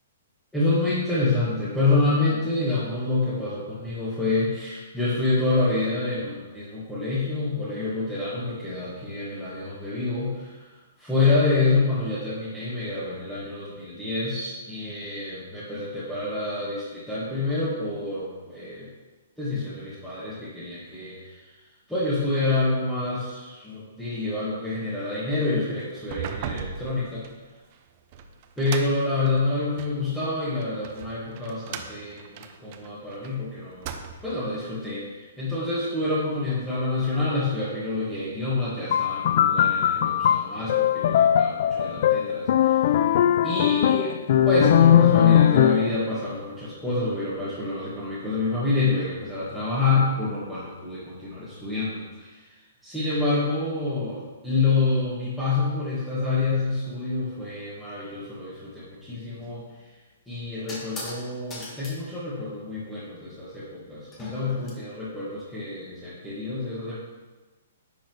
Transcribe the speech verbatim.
Eso es muy interesante. Personalmente, digamos, lo que pasó conmigo fue, yo estudié toda la vida en un mismo colegio, un colegio luterano que queda aquí en el área donde vivo. Fuera de eso, cuando ya terminé y me gradué en el año dos mil diez y eh, me presenté para la distrital primero por eh, decisión de mis padres que querían que pues yo estudiara algo más dirigido a algo que generara dinero. Yo quería que estudiara ingeniería electrónica, pero la verdad no era algo que me gustaba y la verdad fue una época bastante incómoda para mí porque no, pues no la disfruté. Entonces tuve la oportunidad de entrar a la Nacional a estudiar filología e idiomas. Ya estaba en un lugar en el que me gustaba más porque yo disfrutaba mucho de las letras. Y pues por casualidades de la vida pasaron muchas cosas, hubieron varios problemas económicos de mi familia y tuve que empezar a trabajar, por lo cual no pude continuar estudiando. Sin embargo, lo, mi paso por estas áreas de estudio fue maravilloso, lo disfruté muchísimo y recuerdo, tengo muchos recuerdos muy buenos de esas épocas. ¿Sabes? Tienes recuerdos que sean queridos de esas épocas.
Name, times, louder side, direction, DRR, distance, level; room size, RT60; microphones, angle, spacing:
voice 1, 0.5-10.5 11.0-18.9 19.4-21.3 21.9-27.2 28.6-34.0 34.2-42.8 43.4-44.1 44.4-52.3 52.8-59.6 60.3-67.0, left 3 dB, 5° left, -11 dB, 1.7 m, -27 dB
sound 1, 26.0-30.0 30.6-33.3 33.7-34.4, right 7 dB, 45° right, 0.5 m, -38 dB
sound 2, 38.9-46.0, left 10 dB, 55° left, 0.3 m, -20 dB
sound 3, 59.4-59.6 60.7-61.2 61.5-62.0 64.1-64.7, left 2 dB, 20° left, 1.5 m, -38 dB
10.0 x 4.2 x 3.1 m, 1.2 s
hypercardioid pair, 135°, 0 cm